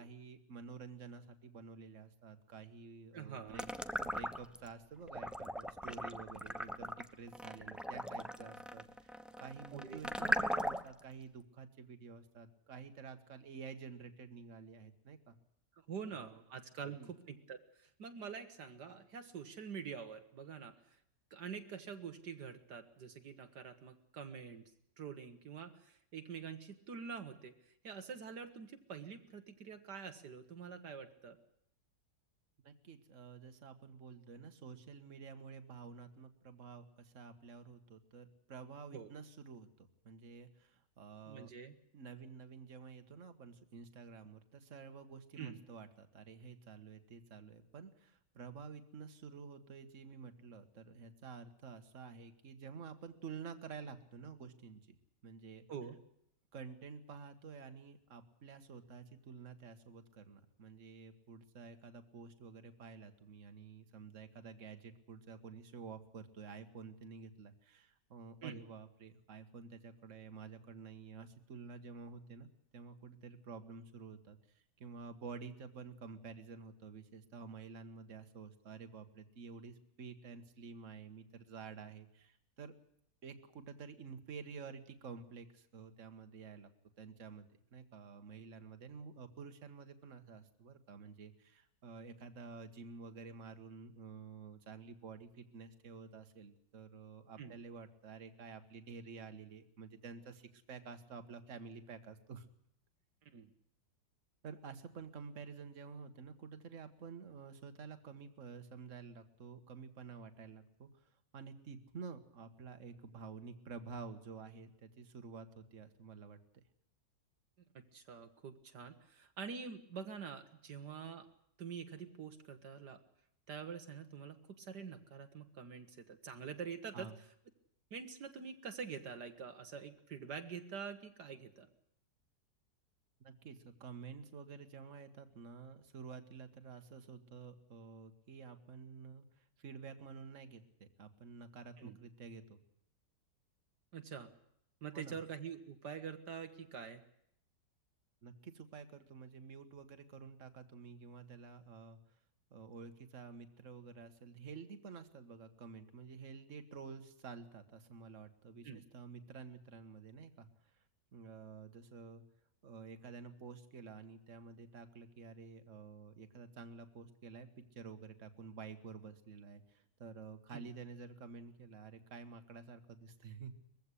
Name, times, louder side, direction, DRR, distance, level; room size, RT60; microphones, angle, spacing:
voice 1, 0.0-3.7 4.0-15.4 16.1-16.4 16.9-17.1 32.6-41.5 41.9-55.6 56.5-72.5 72.7-82.7 83.2-86.7 87.0-102.5 104.4-116.6 126.9-127.2 133.2-142.6 144.9-145.2 148.2-152.2 152.5-160.8 161.1-162.2 162.6-173.5, right 5 dB, 45° right, 8 dB, 1.8 m, -51 dB
voice 2, 3.1-3.6 9.7-10.3 15.9-17.0 17.3-21.0 21.3-24.7 25.0-31.4 38.9-39.1 41.3-41.8 45.4-45.6 55.7-56.0 68.4-68.6 97.4-97.5 103.3-103.5 117.9-121.3 121.6-123.0 123.5-127.1 127.9-131.7 141.8-142.0 143.9-144.3 144.8-147.0 158.6-158.8 170.5-170.7, right 6 dB, 70° right, 8 dB, 1.9 m, -46 dB
sound 1, 3.5-4.7 5.1-11.0, equal, ahead, 0.6 m, -38 dB
21.5 x 15.5 x 9.9 m, 0.73 s
omnidirectional pair, 1.9 m